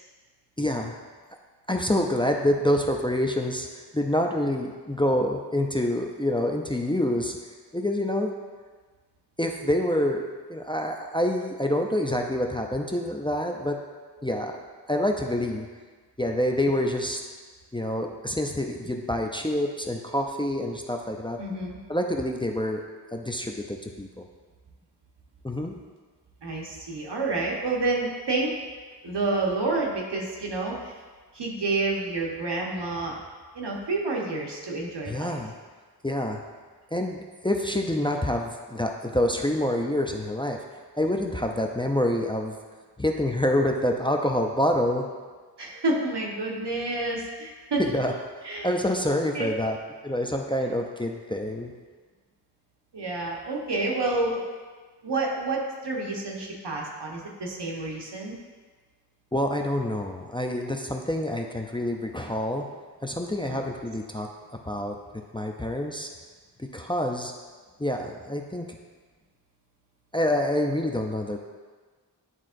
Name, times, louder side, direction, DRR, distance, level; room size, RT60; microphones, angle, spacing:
voice 1, 0.6-1.0 1.7-7.4 7.7-8.3 9.4-10.2 10.5-13.8 14.2-14.6 14.9-15.7 16.2-17.2 17.7-21.4 21.9-22.8 23.1-24.3 25.4-25.7 35.1-35.5 36.0-36.4 36.9-40.6 41.0-42.6 43.0-45.1 47.8-48.1 48.6-49.8 50.0-51.7 59.3-62.7 63.0-64.3 64.7-65.0 65.3-66.1 66.6-67.3 67.8-68.8 70.1-71.4, left 1 dB, 10° left, 2 dB, 0.5 m, -27 dB
voice 2, 21.4-21.8 26.4-28.6 29.0-30.9 31.3-33.2 33.5-35.4 45.6-47.8 48.4-48.7 49.0-49.5 52.9-54.4 55.0-58.3 63.4-63.6, right 2 dB, 80° right, -2 dB, 1.1 m, -29 dB
10.5 x 3.6 x 2.5 m, 1.4 s
wide cardioid pair, 60°, 41 cm